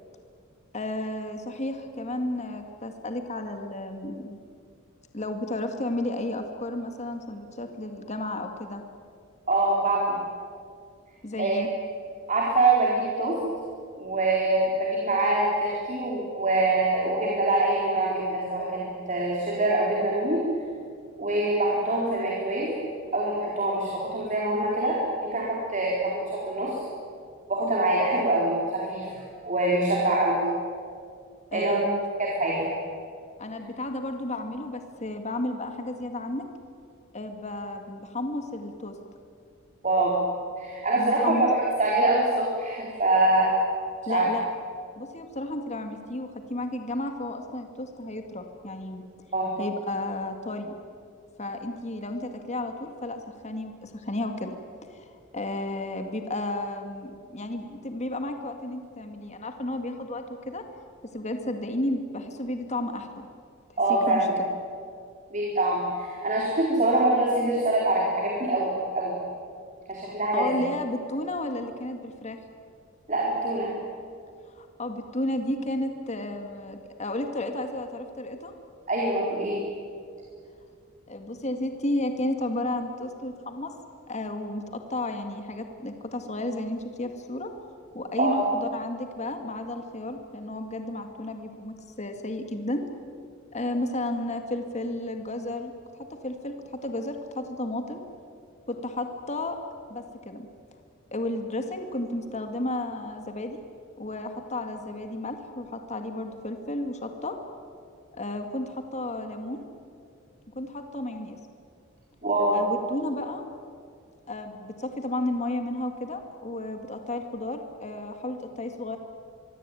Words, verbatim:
آه صحيح كمان، آه، كنت أسألك على ال- لو بتعرفي تعملي أي أفكار مثلا سندوتشات للجامعة أو كده. اه بعمل. زي آه، إيه؟ عارفة بجيب توست وبجيب معاه تركي و- وجبنة بقى أي نوع جبنة، سواء كانت شيدر أو جبنة رومي، وبحطهم في الميكرويف. أول ما بحطهم مش باخدهم زي ما هما كده، ممكن أحط كابوتشا في النص باخدها معايا. حلو قوي، خفيف وبيشبع قوي. ده آه كانت حاجة. أنا البتاع ده برضو بعمله، بس بعمل بقى حاجة زيادة عنك. آه ب- بحمص التوست. واو. أنا بصراحة بحمص. ببقى مستعجلة قوي الصبح، فمش لا عارفة. لا، بصي هو بصراحة انت لو عملتيه وخدتيه معاكي الجامعة فهو اصلا التوست هيطرى يعني، اه هيبقى طري. فانت لو انت هتاكليه على طول فلا، سخني سخنيها وكده. آه بيبقى يعني بت- بيبقى معاكي وقت ان انت تعمليه. انا عارفة ان هو بياخد وقت وكده، بس بجد صدقيني بحسه بيدي طعم احلى، تحسيه اه كرانشي فعلا، كده. بيدي طعم. أنا شفتك مصورة مرة سيزر سالاد، عجب- عجبتني قوي قوي، كان شكلها اه، اللي لذيذ. هي بالتونة ولا اللي كانت بالفراخ؟ لا بالتونة. اه، بالتونة دي كانت، آه، اقولك طريقتها؟ عايزة تعرفي طريقتها؟ أيوة إيه. بصي يا ستي، هي كانت عبارة عن توست متحمص آه، ومتقطع يعني حاجات قطع صغيرة زي اللي انت شفتيها في الصورة. وأي نوع اه خضار عندك بقى ما عدا الخيار، لأن هو بجد مع التونة بيبقوا ميكس سيء جدا. آه، مثلا فلفل، جزر، كنت حاطة فلفل، كنت حاطة جزر، كنت حاطة طماطم، كنت حاطة بس كده. والدريسنج كنت مستخدمة زبادي، وحاطة على الزبادي ملح، وحاطة عليه برضو فلفل وشطة. آه، وكنت حاطة ليمون، وكنت حاطة مايونيز. آه، واو. والتونة بقى، آه، بتصفي طبعا المية منها وكده، وبتقطعي الخضار، آه، حاولي تقطعيه صغير.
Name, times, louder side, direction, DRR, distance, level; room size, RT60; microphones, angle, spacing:
voice 1, 0.7-4.4 5.1-8.8 11.2-11.7 31.5-32.0 33.4-36.5 37.1-39.0 41.0-41.5 44.1-44.4 45.0-49.0 49.6-50.7 51.4-54.6 54.9-55.1 55.3-60.7 61.0-63.3 63.9-64.3 70.0-72.4 74.6-78.5 81.1-83.7 84.1-87.5 87.9-92.9 93.5-95.7 96.1-98.0 98.7-99.6 99.9-100.5 101.1-103.6 104.0-107.4 108.2-109.6 110.6-111.4 112.5-113.4 114.3-119.0, left 1 dB, 35° left, 6 dB, 2.1 m, -32 dB
voice 2, 9.5-10.2 11.4-11.6 12.3-13.4 14.0-20.4 21.2-22.8 23.1-26.7 27.5-29.2 29.4-30.4 31.5-31.8 32.2-32.7 39.8-40.2 40.6-43.6 44.1-44.3 49.3-49.6 63.8-64.2 65.3-69.1 69.9-70.6 73.1-73.7 78.9-79.6 88.2-88.3 112.2-112.6, right 2 dB, 40° right, -3 dB, 4.4 m, -24 dB
25.0 x 23.5 x 9.2 m, 2.3 s
head